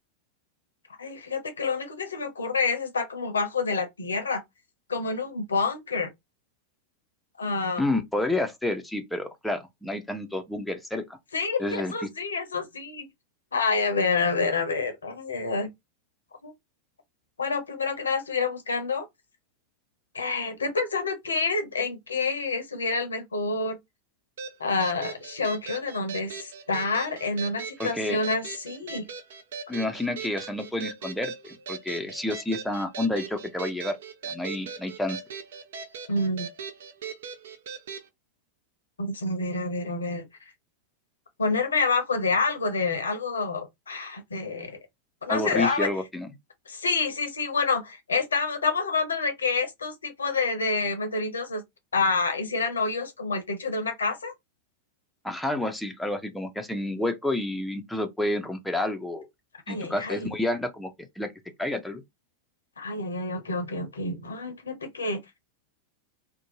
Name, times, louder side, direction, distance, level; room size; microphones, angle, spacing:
voice 1, 1.0-4.4 4.9-6.1 7.4-7.8 11.3-13.1 13.5-15.7 16.4-16.5 17.4-19.1 20.1-23.8 24.6-29.1 36.1-36.5 39.0-40.3 41.4-44.8 45.2-45.9 46.7-51.6 51.9-54.3 59.7-60.3 62.8-65.2, left 4 dB, 70° left, 0.6 m, -28 dB
voice 2, 7.8-11.2 11.6-11.9 27.8-28.2 29.7-35.2 45.3-46.3 55.2-59.3 59.7-61.3 61.6-62.0, left 1 dB, 5° left, 0.5 m, -29 dB
sound 1, 24.4-38.1, right 6 dB, 60° right, 0.4 m, -39 dB
2.6 x 2.1 x 2.8 m
figure-of-eight pair, 90°, 0 cm